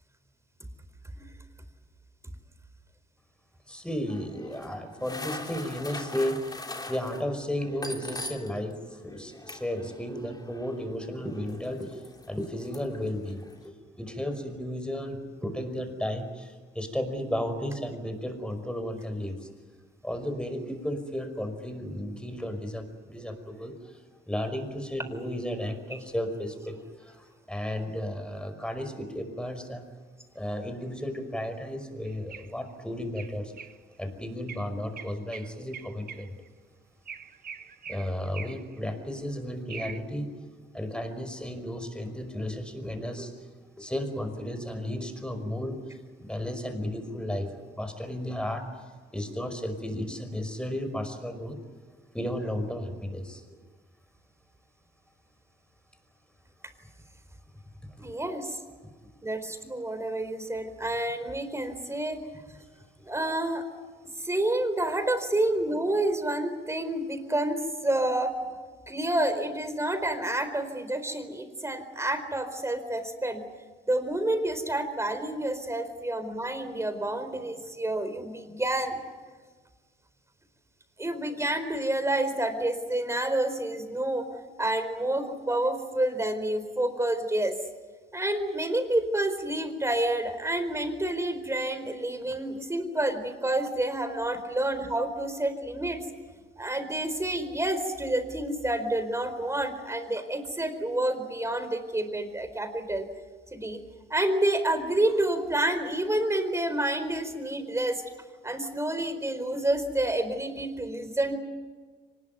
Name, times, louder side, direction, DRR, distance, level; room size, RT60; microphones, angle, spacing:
voice 1, 3.7-6.6 6.9-13.4 14.0-19.5 20.0-24.0 24.3-29.9 30.4-33.5 34.0-36.3 37.9-40.3 40.7-43.3 43.8-48.8 49.1-51.6 52.1-53.4 58.0-58.1, left 1 dB, 5° left, 8 dB, 5.4 m, -34 dB
sound 1, 4.1-8.7 9.0-13.7, left 2 dB, 20° left, 3.1 m, -42 dB
sound 2, 32.0-32.5 33.2-33.8 34.5-36.5 37.1-38.8 39.7-40.0, right 7 dB, 45° right, 1.4 m, -43 dB
voice 2, 58.0-58.6 59.2-62.2 63.0-63.7 64.2-68.4 68.9-73.4 73.9-79.0 81.0-84.3 84.6-87.5 88.1-96.0 96.6-103.1 103.5-103.8 104.1-108.0 108.4-111.4, right 1 dB, 15° right, 9 dB, 4.4 m, -29 dB
24.5 x 20.5 x 9.4 m, 1.4 s
cardioid pair, 90°, 20 cm